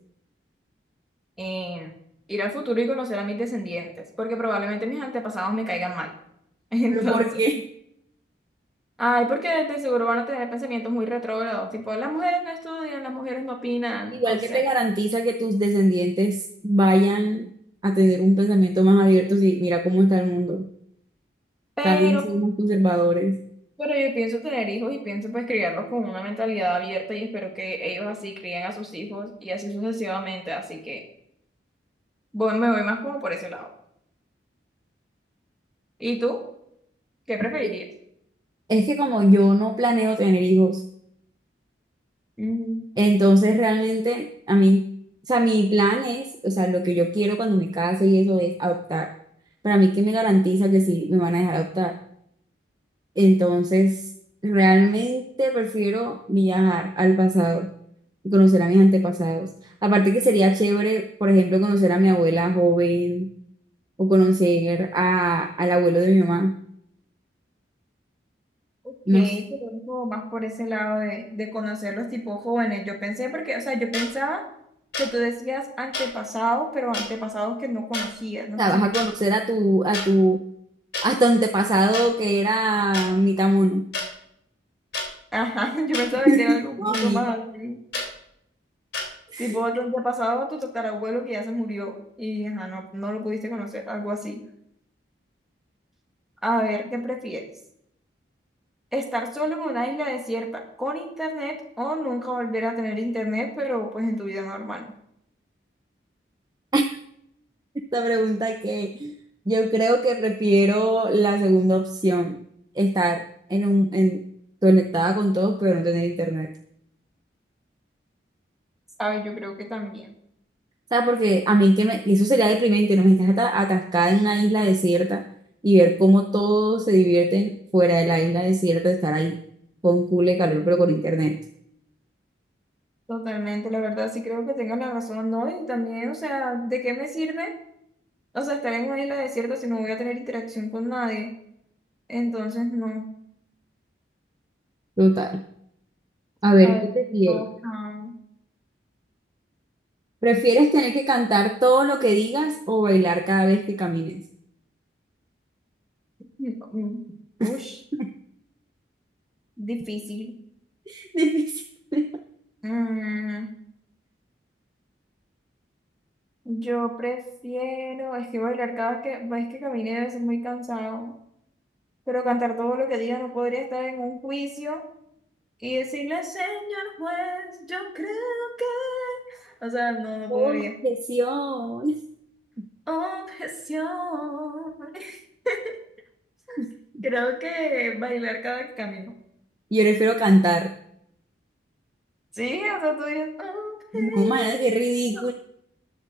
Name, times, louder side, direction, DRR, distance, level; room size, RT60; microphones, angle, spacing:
voice 1, 1.4-1.9 2.3-6.1 6.7-7.4 9.0-14.6 21.8-22.2 23.8-31.0 32.3-33.7 36.0-36.4 37.3-37.8 42.4-42.9 68.8-74.4 75.0-78.9 85.3-87.8 89.4-94.4 96.4-97.4 98.9-104.9 119.0-120.1 133.1-137.5 138.3-141.3 142.1-143.1 146.6-146.8 147.3-148.2 156.4-157.0 157.4-157.8 159.6-160.4 162.6-163.5 166.5-171.1 172.1-174.8 175.6-180.7 182.9-185.2 185.5-185.8 186.5-186.6 187.0-189.1 192.4-194.7 195.0-195.3, equal, ahead, 0 dB, 1.9 m, -28 dB
voice 2, 6.9-7.5 14.1-17.5 17.8-20.6 21.8-23.4 38.7-40.8 43.0-44.8 45.3-49.1 49.6-51.9 53.2-54.1 54.4-57.7 58.2-63.3 64.0-66.5 69.1-69.3 78.6-80.4 81.0-83.8 86.3-87.3 89.3-89.6 106.7-106.9 107.9-109.1 109.5-112.4 112.8-113.2 113.5-114.2 114.6-116.5 120.9-125.2 125.6-129.4 129.8-131.4 145.0-145.4 146.4-147.4 150.2-154.2 157.4-157.5 158.0-158.1 160.9-161.6 161.9-162.0 180.3-182.0 186.6-186.7 186.9-187.0 189.7-190.7 193.9-195.3, right 1 dB, 20° right, 5 dB, 0.6 m, -20 dB
sound 1, 73.9-74.1 74.9-75.1 75.9-76.1 76.9-77.1 77.9-78.1 78.8-79.1 79.9-80.1 80.9-81.1 81.9-82.1 82.9-83.1 83.9-84.1 84.9-85.1 85.9-86.1 86.9-87.1 87.9-88.1 88.9-89.1, left 3 dB, 65° left, 4.0 m, -28 dB
13.5 x 10.0 x 3.8 m, 0.71 s
head